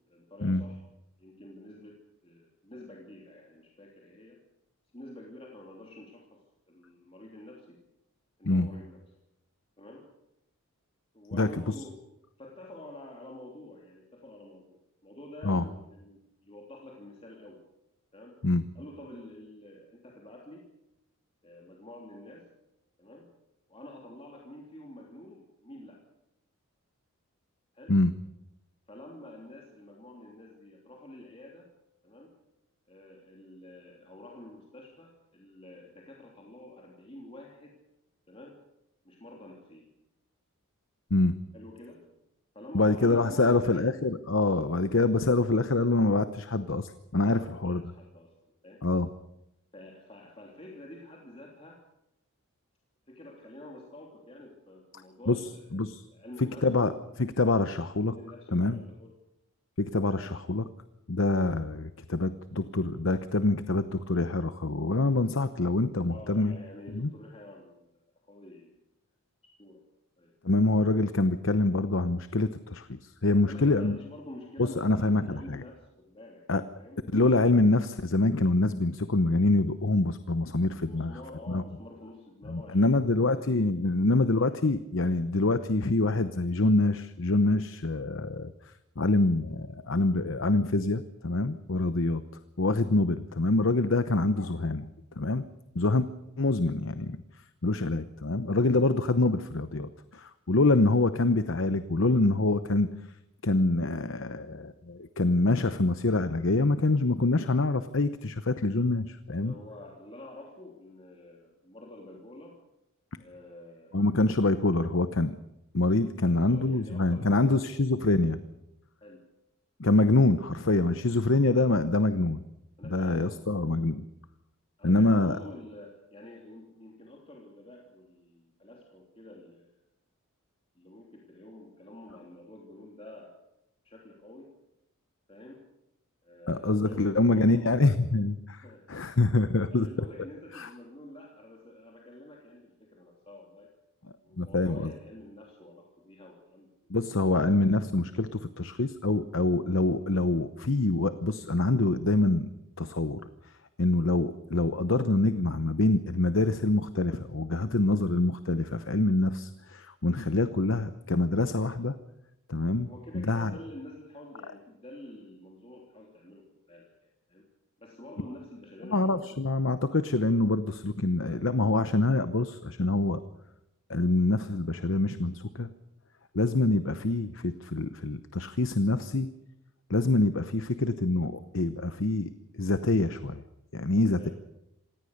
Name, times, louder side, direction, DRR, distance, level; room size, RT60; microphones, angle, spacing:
voice 1, 0.1-0.8 1.2-2.0 2.2-4.4 4.9-7.8 8.4-9.0 9.8-10.1 11.1-12.0 12.4-17.6 18.1-18.4 18.7-20.7 21.4-22.5 23.0-23.3 23.7-26.0 27.7-28.0 28.9-31.7 32.0-32.4 32.9-37.8 38.3-38.6 39.0-39.9 41.5-42.0 42.5-43.9 47.2-48.8 49.7-51.8 53.1-57.1 58.1-59.2 66.1-67.9 68.2-68.8 69.4-69.8 70.2-70.3 73.3-77.0 80.8-83.4 84.0-84.5 109.3-112.6 113.2-114.0 116.2-117.4 117.7-117.8 119.0-119.3 122.8-123.7 124.8-129.8 130.7-133.3 133.8-134.6 135.3-135.7 136.2-137.9 138.5-138.9 139.6-143.7 144.2-147.3 162.8-167.4 167.8-169.4 184.2-184.3, left 1 dB, 25° left, -1 dB, 3.2 m, -48 dB
voice 2, 11.3-11.7 15.4-15.6 18.4-18.6 27.9-28.1 41.1-41.4 42.7-47.8 48.8-49.1 55.3-55.4 55.7-56.0 56.4-56.9 57.2-58.2 58.5-58.8 59.8-60.7 61.1-66.6 66.9-67.1 70.4-74.0 74.6-75.6 76.5-76.6 77.1-81.1 81.5-81.6 82.5-88.5 89.0-92.2 92.6-94.9 95.2-95.4 95.7-96.1 96.4-97.2 97.6-102.9 103.4-109.5 113.9-115.3 115.7-118.4 119.8-122.4 122.9-124.0 124.8-125.4 136.5-138.6 138.9-139.9 140.5-140.7 144.4-144.9 146.9-152.5 152.8-153.2 153.8-162.0 162.5-162.9 163.1-163.5 168.9-173.2 173.9-175.7 176.3-179.3 179.9-183.4 183.7-184.3, left 2 dB, 60° left, 12 dB, 0.9 m, -25 dB
26.5 x 18.5 x 6.6 m, 0.86 s
head